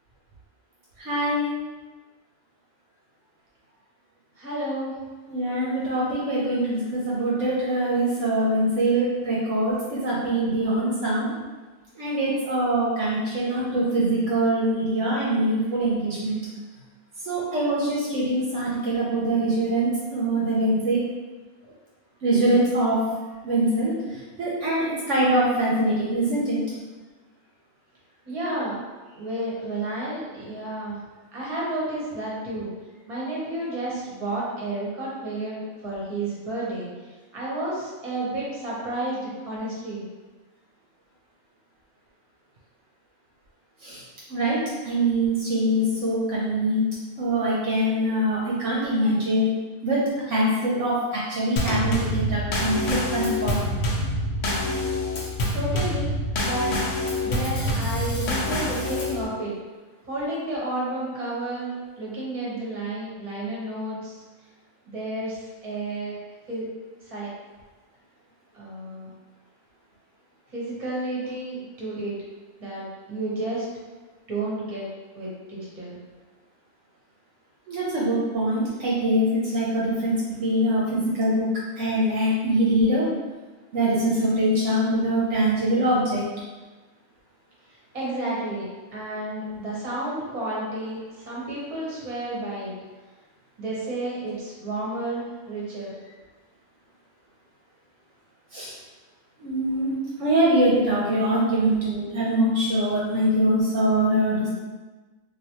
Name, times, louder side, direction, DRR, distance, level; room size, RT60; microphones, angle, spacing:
voice 1, 1.0-1.5 5.3-11.3 12.0-16.4 17.2-21.0 22.2-23.0 23.4-23.9 24.4-26.6 43.8-44.0 44.3-46.8 47.2-49.5 49.8-50.0 50.3-53.6 77.7-81.5 81.8-83.1 83.7-86.2 98.5-98.7 99.4-104.5, right 1 dB, 65° right, -6 dB, 1.0 m, -23 dB
voice 2, 4.4-4.9 21.6-21.7 28.3-28.8 29.1-31.0 31.3-32.7 33.1-36.9 37.3-40.0 55.5-56.1 56.4-56.7 57.2-59.5 60.1-64.2 64.8-66.1 66.5-66.6 67.1-67.3 68.5-69.1 70.5-72.1 72.6-73.7 74.3-74.9 75.1-75.9 87.9-92.7 93.6-95.9, right 1 dB, 30° right, -6 dB, 0.9 m, -31 dB
Drum kit / Snare drum / Bass drum, 51.6-59.2, left 1 dB, 70° left, 1.0 m, -26 dB
3.2 x 2.6 x 2.9 m, 1.3 s
omnidirectional pair, 1.4 m